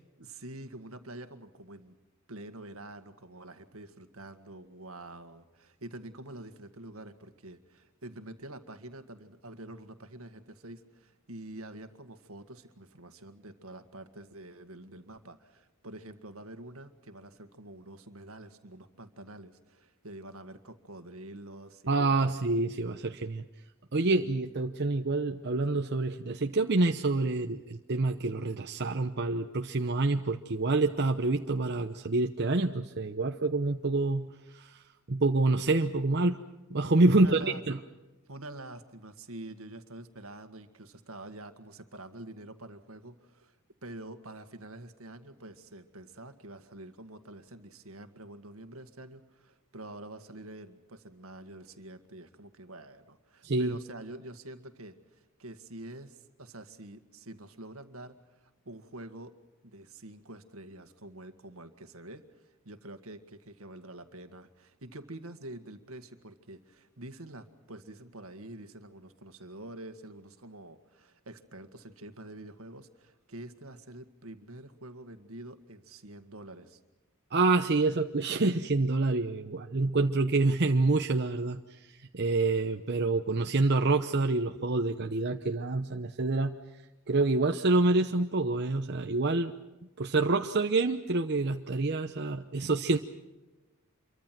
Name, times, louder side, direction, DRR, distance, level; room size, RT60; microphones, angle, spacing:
voice 1, 0.2-2.0 2.3-22.3 37.1-37.6 38.3-43.6 43.8-59.3 59.6-76.8, right 1 dB, 70° right, 9 dB, 1.9 m, -47 dB
voice 2, 21.9-23.4 23.9-36.3 36.7-37.8 53.4-53.8 77.3-81.9 82.1-86.6 87.1-89.5 90.0-93.0, right 3 dB, 50° right, 5 dB, 0.9 m, -27 dB
27.5 x 23.5 x 6.1 m, 1.1 s
head